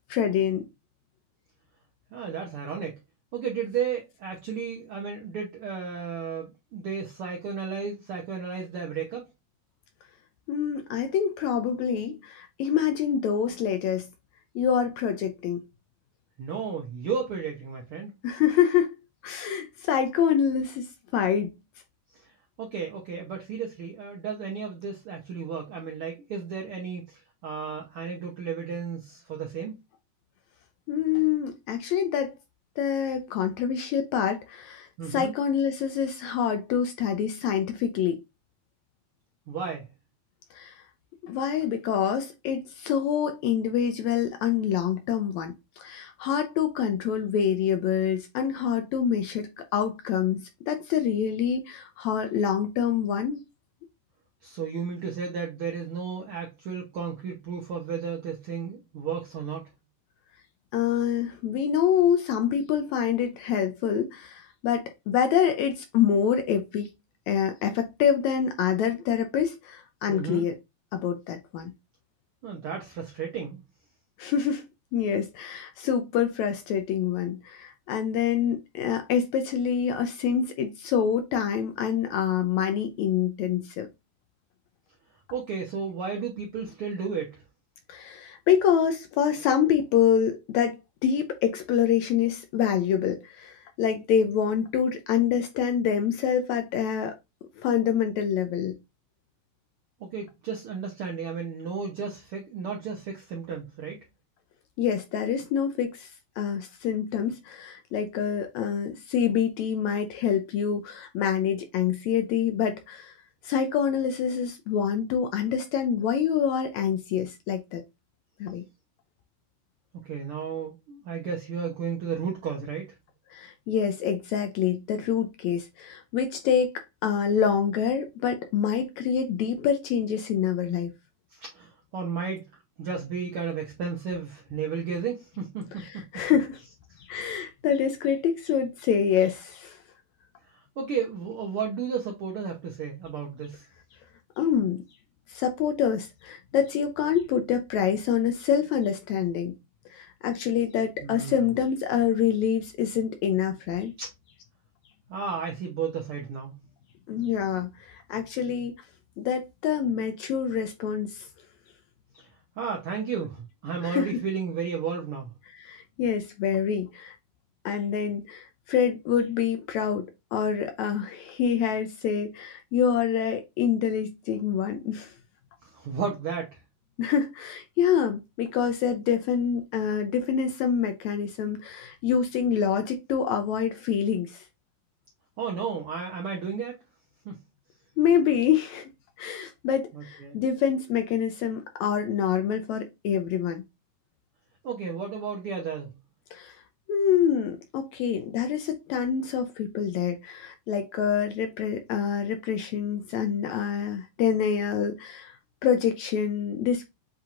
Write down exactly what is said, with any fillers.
Freddie. Ah, that's ironic. Okay, did they actually? I mean, did uh, they psychoanalyze psychoanalyze the breakup? Hmm, I think probably. Imagine those letters you are projecting. No, you're predicting, my friend. Psychoanalysis fight. Okay, okay, but seriously, uh, does any of this actually work? I mean, like, is there any uh, anecdotal evidence for the same? Hmm, actually, that's the controversial part. Mm-hmm. Psychoanalysis is hard to study scientifically. Why? Why? Because it's so individual and long term one. Hard to control variables and hard to measure c- outcomes. That's the really hard long term one. So you mean to say that there is no actual concrete proof of whether this thing works or not? Uh, we know some people find it helpful, but whether it's more effi- uh, effective than other therapies, Mm-hmm. unclear about that one. That's frustrating. Yes, super frustrating one. And then, uh, especially uh, since it's so time and uh, money intensive. Okay, so why do people still do it? Because for some people, that deep exploration is valuable. Like they want to understand themselves at a fundamental level. Okay, just understanding. I mean, no, just fix, not just fix symptoms, right? Yes, there is no fixed uh, symptoms. Like uh, uh, C B T might help you manage anxiety, but psychoanalysis is want to understand why you are anxious like that. Ravi. Okay, now I guess you are going to the root cause, right? Yes, exactly. The root case, which take uh, longer but might create deeper changes in our life. Or might just be kind of expensive navel gazing. The critics would say yes. Okay, w- what do the supporters have to say about this? Um, supporters, that you can't put a price on a self-understanding. Actually, that a Hmm. symptoms or reliefs isn't enough, right? Ah, I see both the sides now. Yeah, actually, that the mature response. Ah, thank you. I'm already feeling very evolved now. Yes, very. And then Fred would be proud, or uh, he had said, "You are a intelligent one." What that? Yeah, because a defin- uh, definition mechanism using logic to avoid feelings. Oh no, I, am I doing that? Maybe, but Okay. defense mechanism are normal for everyone. Okay, what about the others? Hmm. Okay, there is a tons of people there, like uh, repre- uh, repressions and uh, denial, projection, this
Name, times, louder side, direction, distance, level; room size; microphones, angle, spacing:
voice 1, 0.1-0.7 10.5-14.1 14.5-15.6 18.2-18.9 19.2-20.8 21.1-21.5 30.9-32.3 32.8-38.2 40.5-40.8 41.2-53.4 60.7-66.9 67.3-70.5 70.9-71.7 74.2-74.6 74.9-83.9 87.9-97.2 97.6-98.7 104.8-106.1 106.4-113.1 113.4-117.8 118.4-118.6 123.3-126.7 127.0-130.9 135.8-136.6 137.0-139.8 144.4-144.8 145.3-149.5 149.9-153.9 157.1-158.7 159.2-161.3 163.8-164.1 165.6-167.1 167.6-170.0 170.3-175.1 177.0-184.4 188.0-188.9 189.2-193.6 196.3-196.6 196.9-205.3 205.6-206.8, left 8 dB, 80° left, 1.7 m, -26 dB
voice 2, 2.1-3.0 3.3-9.2 16.4-18.1 22.1-22.3 22.6-29.8 35.0-35.3 39.5-39.9 54.4-59.7 70.1-70.5 72.4-73.6 85.3-87.4 100.0-104.0 120.0-122.9 131.3-132.5 132.8-136.0 136.9-137.0 140.5-143.7 151.0-151.5 154.0-154.1 155.1-156.5 162.6-165.3 175.6-176.6 185.4-186.8 187.2-187.4 189.9-190.4 194.6-195.9, right 6 dB, 75° right, 1.3 m, -33 dB
7.6 x 2.8 x 2.4 m
omnidirectional pair, 3.6 m